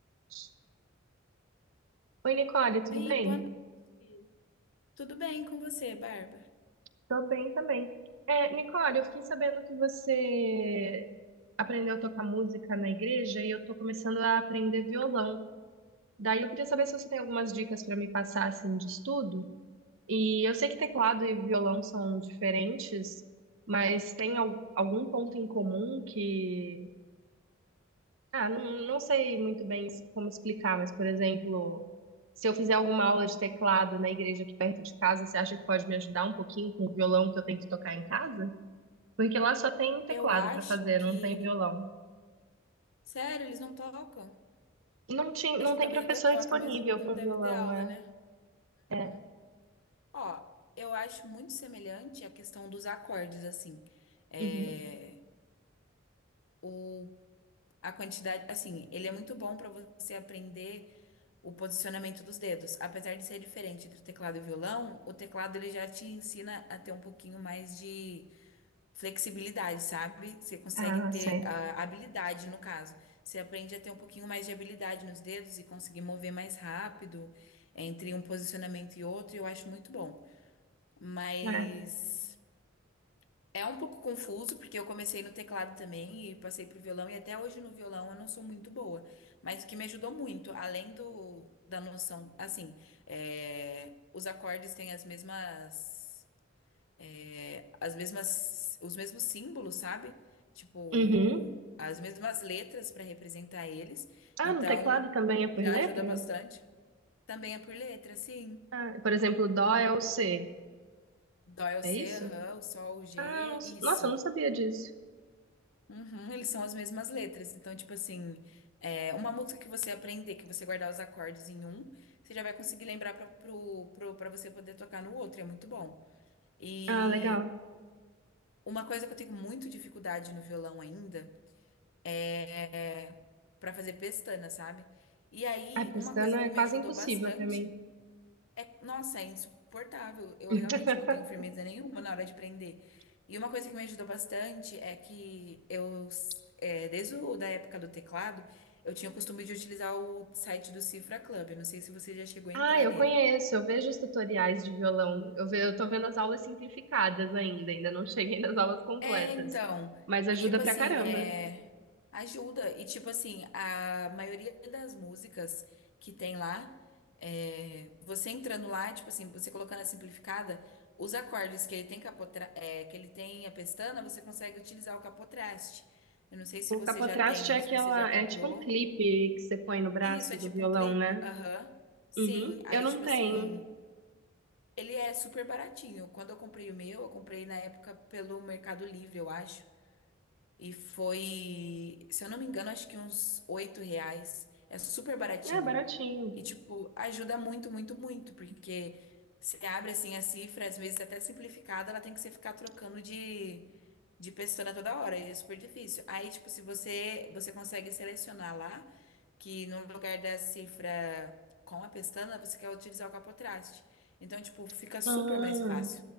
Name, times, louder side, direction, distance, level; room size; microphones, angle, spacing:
voice 1, 2.2-3.4 7.1-7.9 8.3-11.1 11.6-15.4 16.2-19.5 20.1-23.2 23.7-26.9 28.3-31.8 32.4-38.5 39.2-41.9 45.1-47.9 48.9-49.1 54.4-54.7 70.8-71.4 81.4-81.7 100.9-101.4 104.4-106.2 108.7-110.5 111.8-112.3 113.2-114.9 126.9-127.5 135.8-137.7 140.5-141.2 152.5-159.5 160.1-161.3 176.7-181.2 182.2-183.5 195.4-196.3 215.1-215.9, right 4 dB, 80° right, 0.9 m, -30 dB
voice 2, 2.9-3.4 4.0-4.3 5.0-6.5 40.1-41.5 43.1-44.4 45.6-48.1 49.0-49.2 50.1-50.4 50.8-53.8 54.3-55.2 56.6-57.2 57.8-60.9 61.4-68.5 69.0-80.2 81.0-82.4 83.5-96.1 97.0-100.2 100.6-105.1 105.5-106.6 107.3-108.7 111.5-114.1 115.9-126.0 126.6-127.4 128.7-131.3 132.0-133.2 133.6-134.9 135.3-137.7 138.6-146.3 146.6-153.1 159.0-160.0 160.3-161.7 162.1-165.6 166.0-166.8 167.2-175.8 176.3-178.7 180.0-181.8 182.3-183.7 184.8-189.6 190.6-194.4 194.7-195.7 196.3-199.1 199.4-203.7 204.2-209.1 209.4-211.4 211.7-213.8 214.2-216.0, left 5 dB, 85° left, 0.8 m, -40 dB
13.0 x 12.5 x 5.6 m
head